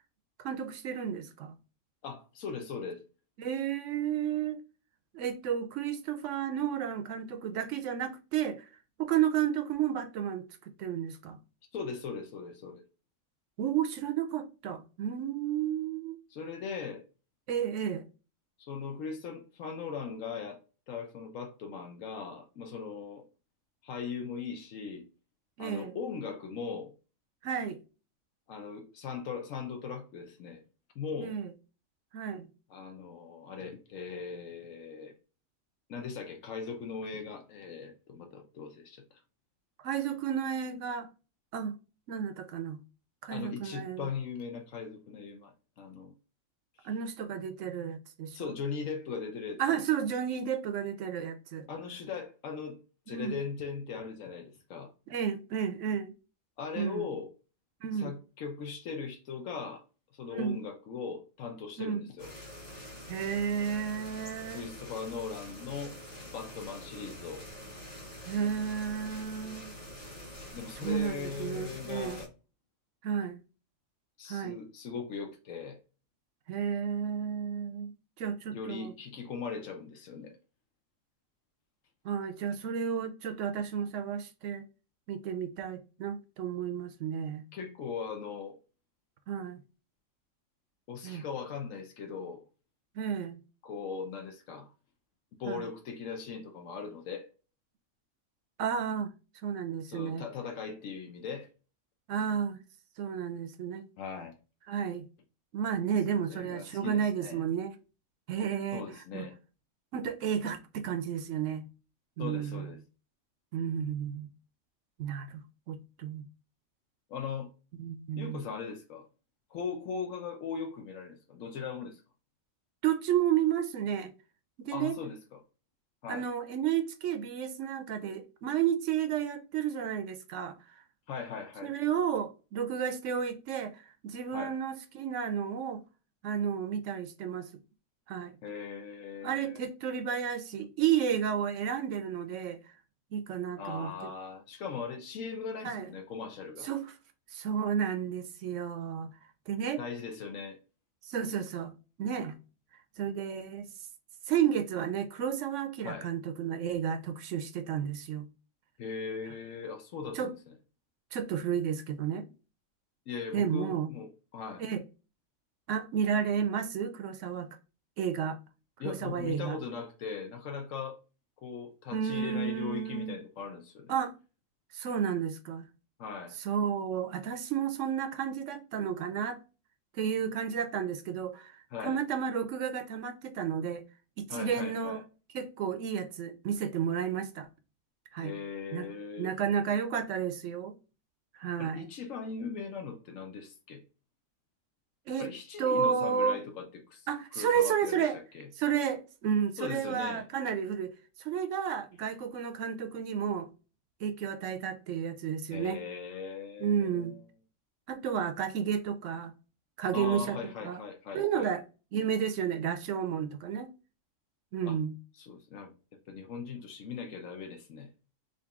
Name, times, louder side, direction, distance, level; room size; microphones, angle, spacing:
voice 1, 0.4-1.5 3.4-4.6 5.1-8.6 9.0-10.4 10.8-11.4 13.6-16.2 17.5-18.1 25.6-26.0 27.4-27.8 31.2-31.5 32.1-32.5 39.8-41.1 41.5-41.8 42.1-42.8 43.2-44.1 46.8-48.5 49.6-51.7 53.1-53.4 55.1-56.1 56.7-57.1 57.8-58.1 60.3-60.6 61.8-62.0 63.1-64.7 68.3-69.7 70.8-72.2 73.0-73.4 74.3-74.6 76.5-78.9 82.0-84.7 85.1-87.4 89.3-89.6 91.0-91.2 93.0-93.4 95.5-95.7 98.6-99.1 99.4-100.2 102.1-102.6 103.0-103.9 104.7-105.1 105.5-107.8 108.3-108.9 109.1-109.3 109.9-111.7 112.2-112.7 113.5-114.3 115.0-115.4 115.7-116.2 117.8-118.4 122.8-124.1 124.6-125.0 126.1-130.6 131.6-135.8 136.2-137.5 138.1-138.4 139.2-142.6 143.1-143.9 145.6-145.9 146.6-146.9 147.3-149.1 149.5-149.8 151.1-151.7 152.0-152.4 153.0-153.7 154.3-158.3 160.2-160.3 161.1-162.3 163.3-163.9 164.6-164.8 165.7-167.5 168.0-168.4 168.8-169.6 171.9-173.2 173.9-174.1 174.7-175.7 176.4-179.4 180.0-183.8 184.2-185.0 185.3-187.5 188.1-188.3 188.7-188.9 189.2-190.7 191.4-191.9 195.1-195.3 195.6-196.4 197.1-198.2 198.6-200.9 201.2-203.5 204.0-205.8 206.6-207.1 207.9-209.3 209.8-210.8 211.1-211.6 211.9-213.7 214.5-215.0, right 8 dB, 75° right, 0.9 m, -32 dB
voice 2, 2.0-3.0 11.7-12.8 16.3-17.0 18.6-20.6 20.9-23.2 23.8-25.0 25.6-26.9 28.5-30.6 31.0-31.4 32.7-35.1 35.9-39.0 43.3-46.1 46.8-46.9 48.3-49.8 51.7-54.9 56.6-57.3 57.9-59.8 60.1-62.3 64.5-66.0 66.3-67.4 70.5-72.3 74.2-75.8 78.5-80.3 87.5-88.6 90.9-92.4 93.6-94.7 95.4-97.3 99.9-101.5 104.0-104.3 106.1-107.4 108.7-109.4 112.2-112.8 117.1-117.5 118.2-119.1 119.5-122.0 124.7-125.4 126.0-126.3 131.1-131.7 134.3-134.6 138.4-139.6 143.6-146.7 149.8-150.6 155.8-156.1 158.8-160.5 163.1-164.6 168.8-171.0 171.4-173.9 176.0-176.4 181.7-182.0 184.3-185.0 188.2-189.3 191.6-193.8 195.2-197.1 197.3-198.5 199.6-200.3 205.5-207.2 209.9-211.5 214.6-214.8 215.2-215.7 216.1-217.9, left 5 dB, 80° left, 1.1 m, -39 dB
sound 1, 62.2-72.3, left 1 dB, 35° left, 1.0 m, -46 dB
3.8 x 2.6 x 3.5 m
omnidirectional pair, 1.3 m